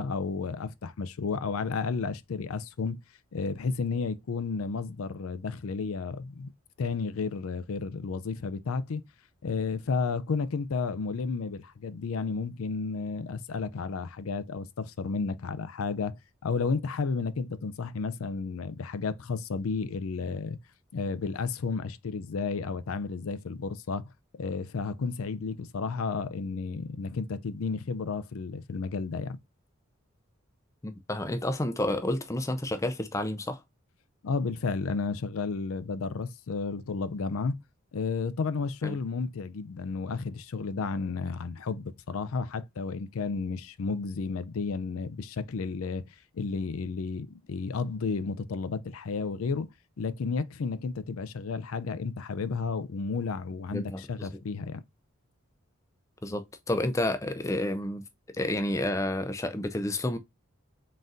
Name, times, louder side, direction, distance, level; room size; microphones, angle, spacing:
voice 1, 0.0-3.0 3.3-6.5 6.8-9.0 9.4-20.6 20.9-24.0 24.4-29.4 34.2-37.5 37.9-46.0 46.3-49.7 50.0-54.8, left 4 dB, 80° left, 0.5 m, -32 dB
voice 2, 30.8-33.6 38.8-38.9 53.7-54.3 56.2-58.0 58.3-60.2, left 1 dB, 15° left, 0.4 m, -30 dB
3.9 x 3.6 x 2.5 m
head